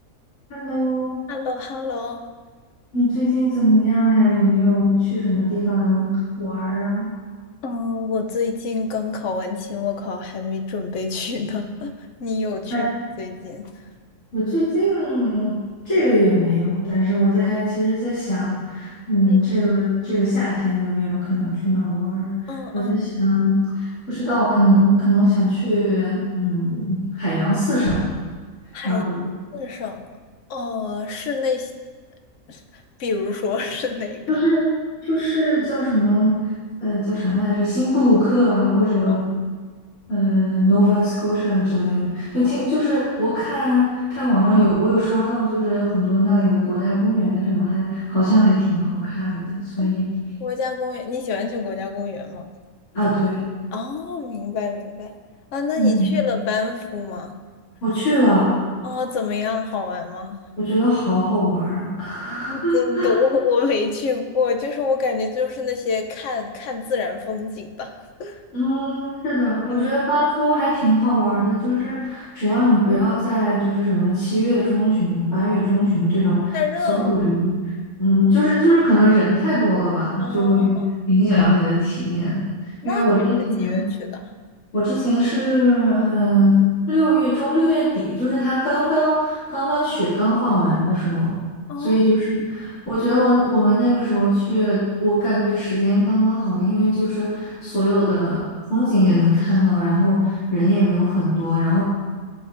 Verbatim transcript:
Hello，h e l l o h e l l o 你最近怎么样呀？有没有去什么地方玩儿啊？嗯，我最近刚考完期末考，还没准备去呢。你有去吗？那最近？我最近这个月没有，但是我在其实在想，嗯，这个这个夏天有没有可能去哪儿玩儿？我在嗯嗯，想，不知道，可能可能我想去嗯海洋四省，海洋大陆。四省，哦，是那些，比如说是哪个？就是就是叫什么，呃，叫啥来着？新布鲁克啊，或者呃，Nova Scotia 之类的，就听就是我看看网上有我有刷到，就是很多那里的国家公园什么还好像还挺好看的，所以国家公园，你喜欢去国家公园吗？啊对，哦，明白明白。啊，那你去嗯，了班夫吗？我去了，哦，怎么样？好玩吗？我觉得好好玩儿啊，真的，我我没去过，就是我感觉就是那些看看自然风景吧。嗯，是的，我觉得班夫还挺好玩儿的，就是只要你不要在就是什么七月中旬、八月中旬这种太热了吗？风雨，嗯，就是就是可能人太多了吧，就会哦，影响你的体验。因为我之那你是几月前去的？我之前是嗯六月中六月底，就是它刚刚刚刚雪刚放完的时候，所以就哦，是我觉得我我们那个时候去，我感觉时间刚刚好，因为就是所有的风景也能看到，然后人也没有很多，然后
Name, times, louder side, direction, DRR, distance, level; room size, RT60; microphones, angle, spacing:
voice 1, 0.5-1.2 2.9-7.1 12.7-12.9 14.3-15.6 15.8-28.1 28.8-29.3 34.3-34.6 35.0-36.4 36.8-39.3 40.1-50.1 52.9-53.5 55.8-56.1 57.8-58.6 60.6-63.1 68.5-76.6 76.9-77.5 78.0-80.8 81.1-83.8 84.7-86.6 86.9-91.4 91.8-98.4 98.7-101.8, equal, 85° left, -14 dB, 3.1 m, -20 dB
voice 2, 1.3-2.2 7.6-12.9 13.2-13.9 19.3-19.7 22.5-23.1 28.7-29.0 29.5-30.1 30.5-31.7 32.5-34.4 39.1-39.2 49.8-49.9 50.4-52.5 53.7-55.1 55.5-57.3 58.8-60.4 62.3-68.4 69.7-69.9 76.5-77.1 80.2-80.9 82.8-83.1 83.6-84.2 91.7-92.0, left 4 dB, 65° left, 4 dB, 1.0 m, -27 dB
10.5 x 7.6 x 2.6 m, 1.5 s
omnidirectional pair, 1.5 m